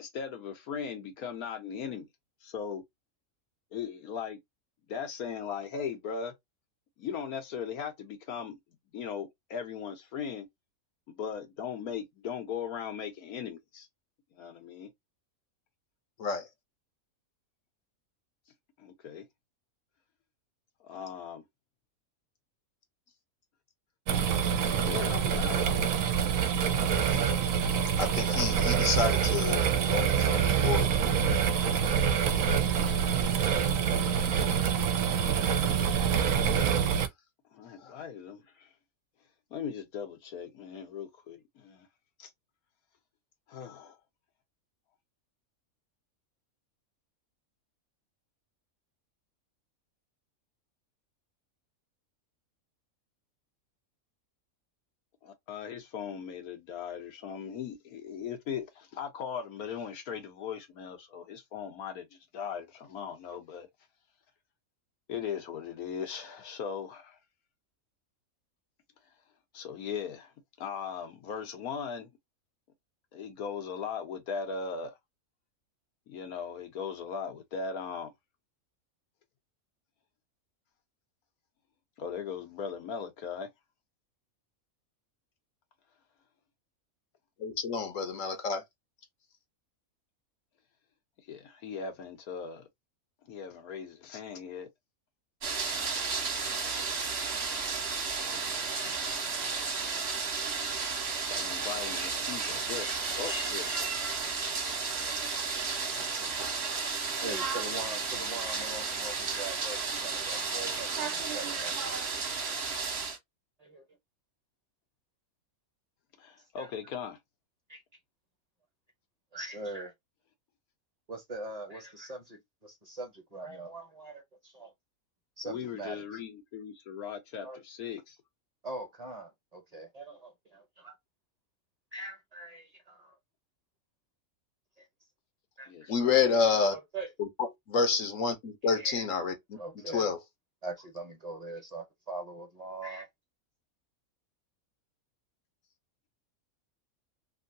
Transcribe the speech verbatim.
instead of a friend, become not an enemy. So, it, like, that's saying, like, hey, bruh, you don't necessarily have to become, you know, everyone's friend, but don't make, don't go around making enemies. You know what I mean? Right. Okay. Um. I think he, he decided to or, I invited him. Let me just double check, man, real quick. Man. Uh, his phone may have died or something. He, if it, I called him, but it went straight to voicemail, so his phone might have just died or something. I don't know, but it is what it is. So, so yeah. Um, verse one, it goes a lot with that. Uh, you know, it goes a lot with that. Um. Oh, there goes Brother Malachi. Shalom, Brother Malachi. Yeah, he haven't uh, he haven't raised his hand yet. Okay, Con. Sure. What's the uh, what's the subject? What's the subject right now? Subject we were matters. Just reading through Sirach chapter six. Oh, Con. Okay. Yes. We read uh verses one through thirteen already. Okay. Twelve. Actually, let me go there so I can follow along.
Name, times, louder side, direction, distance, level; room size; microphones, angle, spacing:
voice 1, 0.0-2.1 2.4-2.8 3.7-4.4 4.9-6.3 7.0-8.5 8.9-10.5 11.1-13.9 14.3-14.9 18.8-19.2 20.8-21.4 24.5-25.9 32.7-33.2 37.5-38.7 39.5-41.9 42.2-42.3 43.5-44.0 55.2-63.7 65.1-67.2 69.5-70.3 70.6-72.1 73.1-75.0 76.1-78.1 82.0-83.5 91.3-92.7 93.3-94.7 101.3-104.0 116.2-117.2 125.4-128.2 135.7-136.4, left 7 dB, 80° left, 1.4 m, -38 dB
sound 1, 24.1-37.1, right 7 dB, 70° right, 1.0 m, -26 dB
voice 2, 28.0-30.9 87.4-88.6 135.9-136.7 137.2-139.3 139.9-140.2, left 5 dB, 65° left, 1.2 m, -29 dB
sound 2, 95.4-113.2, right 4 dB, 50° right, 1.2 m, -33 dB
voice 3, 107.2-112.0 113.6-113.9 116.6-116.7 117.7-117.8 119.3-119.9 121.1-124.7 125.4-126.0 127.4-127.6 128.6-131.0 131.9-133.1 134.8-134.9 135.6-135.9 136.7-137.1 138.6-139.1 139.6-140.1 140.6-143.1, right 2 dB, 30° right, 1.1 m, -42 dB
3.1 x 2.7 x 2.6 m
omnidirectional pair, 1.5 m